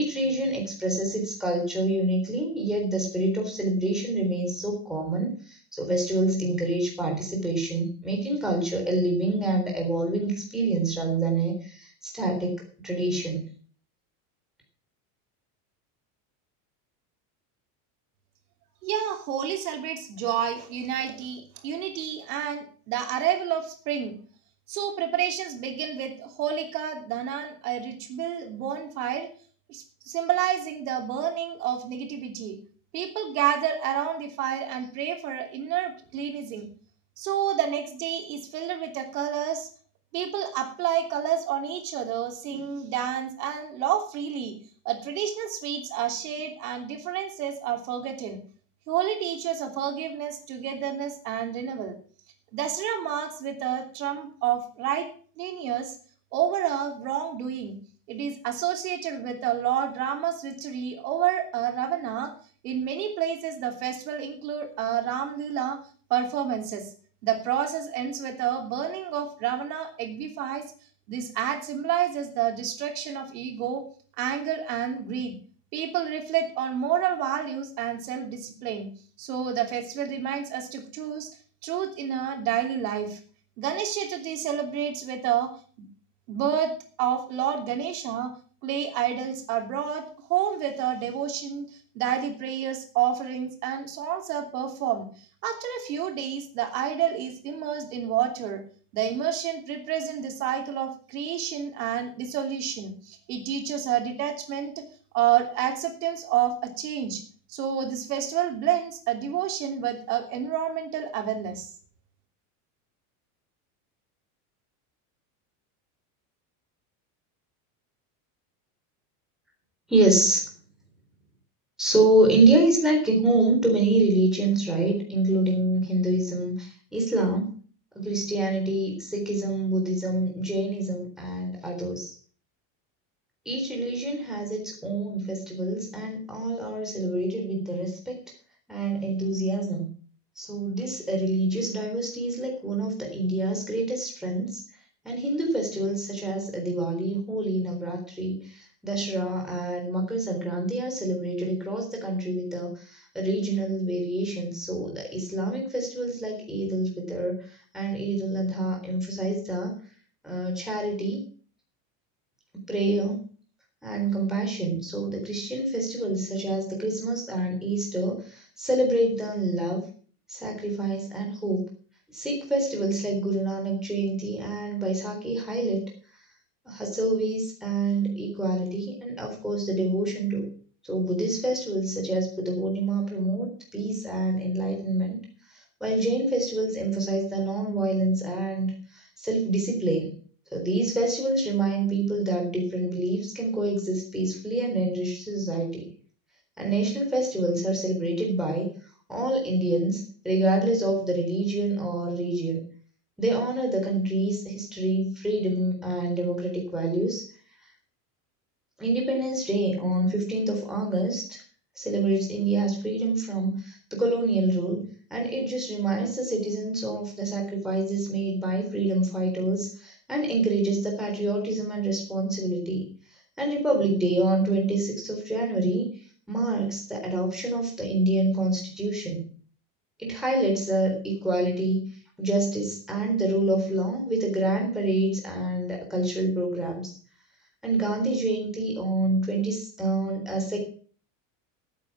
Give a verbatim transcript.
Each region expresses its culture uniquely, yet the spirit of celebration remains so common. So, festivals encourage participation, making culture a living and evolving experience rather than a static tradition. Yeah, Holi celebrates joy, unity, unity, and the arrival of spring. So preparations begin with Holika Danan, a ritual bonfire s- symbolizing the burning of negativity. People gather around the fire and pray for inner cleansing. So the next day is filled with the colors. People apply colors on each other, sing, dance, and laugh freely. Uh, traditional sweets are shared and differences are forgotten. Holy teaches of forgiveness, togetherness, and renewal. Dasara marks with a trump of righteousness over a wrongdoing. It is associated with the Lord Rama's victory over uh, Ravana. In many places, the festival include uh, Ram Leela performances. The process ends with a burning of Ravana edifies. This act symbolizes the destruction of ego, anger, and greed. People reflect on moral values and self discipline. So, the festival reminds us to choose truth in our daily life. Ganesh Chaturthi celebrates with a birth of Lord Ganesha. Clay idols are brought home with a devotion, daily prayers, offerings, and songs are performed. After a few days, the idol is immersed in water. The immersion represents the cycle of creation and dissolution. It teaches a detachment or acceptance of a change. So, this festival blends a devotion with a environmental awareness. Yes. So, India is like a home to many religions, right? Including Hinduism, Islam, Christianity, Sikhism, Buddhism, Jainism, and others. Each religion has its own festivals, and all are celebrated with the respect and enthusiasm. So, this uh, religious diversity is like one of the India's greatest strengths. And Hindu festivals such as Diwali, Holi, Navratri, Dashera, and Makar Sankranti are celebrated across the country with the regional variations. So, the Islamic festivals like Eid al Fitr and Eid al Adha emphasize the uh, charity, prayer, and compassion. So, the Christian festivals such as the Christmas and Easter celebrate the love, sacrifice, and hope. Sikh festivals like Guru Nanak Jayanti and Baisakhi highlight service and equality, and of course, the devotion too. So, Buddhist festivals such as Buddha Purnima promote peace and enlightenment, while Jain festivals emphasize the non-violence and self-discipline. So these festivals remind people that different beliefs can coexist peacefully and enrich society. And national festivals are celebrated by all Indians, regardless of the religion or region. They honor the country's history, freedom, and democratic values. Independence Day on fifteenth of August celebrates India's freedom from the colonial rule, and it just reminds the citizens of the sacrifices made by freedom fighters and encourages the patriotism and responsibility. And Republic Day on twenty-sixth of January marks the adoption of the Indian Constitution. It highlights the equality, justice, and the rule of law with grand parades and cultural programs. And Gandhi Jayanti on twenty on uh,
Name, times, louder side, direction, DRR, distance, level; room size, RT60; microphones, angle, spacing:
voice 1, 0.0-12.5 12.8-13.4 119.9-120.5 121.8-127.5 128.0-132.1 133.5-138.2 138.7-139.9 140.4-144.6 145.0-157.4 157.7-159.8 160.2-161.2 162.7-163.2 163.8-169.8 170.3-171.7 172.1-175.9 176.7-180.5 180.8-185.2 185.8-190.1 190.5-195.9 196.6-198.7 199.1-202.6 203.2-207.2 208.8-211.4 211.8-222.9 223.4-225.9 226.3-229.2 230.0-231.9 232.2-237.0 237.6-240.6, right 2 dB, ahead, -1 dB, 3.7 m, -26 dB
voice 2, 18.8-24.2 24.7-29.3 29.7-32.6 32.9-36.7 37.2-39.7 40.1-44.6 44.8-48.4 48.9-51.9 52.5-55.1 55.4-56.0 56.3-57.8 58.1-62.3 62.6-65.8 66.1-66.9 67.2-70.7 71.1-73.8 74.2-75.4 75.7-78.9 79.2-81.3 81.6-83.2 83.6-85.5 85.8-85.9 86.3-88.3 88.6-90.0 90.3-91.6 91.9-95.1 95.4-98.6 98.9-104.8 105.1-107.2 107.5-111.7, right 10 dB, 85° right, 4 dB, 3.2 m, -29 dB
13.0 x 9.0 x 6.1 m, 0.43 s
supercardioid pair, 175°, 44 cm